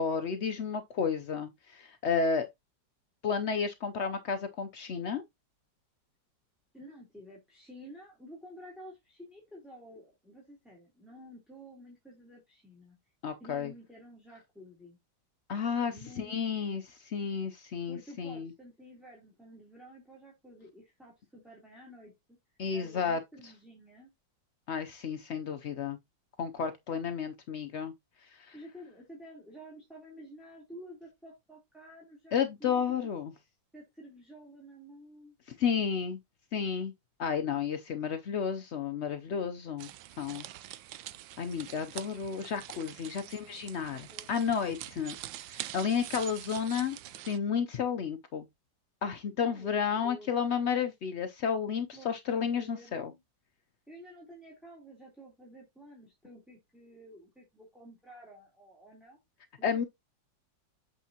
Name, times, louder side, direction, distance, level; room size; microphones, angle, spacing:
voice 1, 0.0-2.5 3.2-5.2 13.2-13.7 15.5-16.8 17.1-18.5 22.6-23.2 24.7-26.0 26.4-27.9 28.4-28.5 32.3-33.3 35.6-36.2 36.5-36.9 37.2-39.9 40.2-40.4 41.4-45.2 45.5-47.0 47.2-48.5 49.0-53.1 59.6-59.8, left 6 dB, 75° left, 0.6 m, -32 dB
voice 2, 6.7-13.0 13.4-15.0 15.9-16.9 17.8-22.1 22.7-24.1 28.5-32.8 33.7-35.4 43.2-44.3 49.4-50.3 51.9-53.2 53.9-59.2 59.6-59.9, equal, ahead, 3.1 m, -51 dB
sound 1, 39.8-47.4, right 14 dB, 80° right, 1.3 m, -45 dB
8.3 x 5.3 x 2.9 m
omnidirectional pair, 2.0 m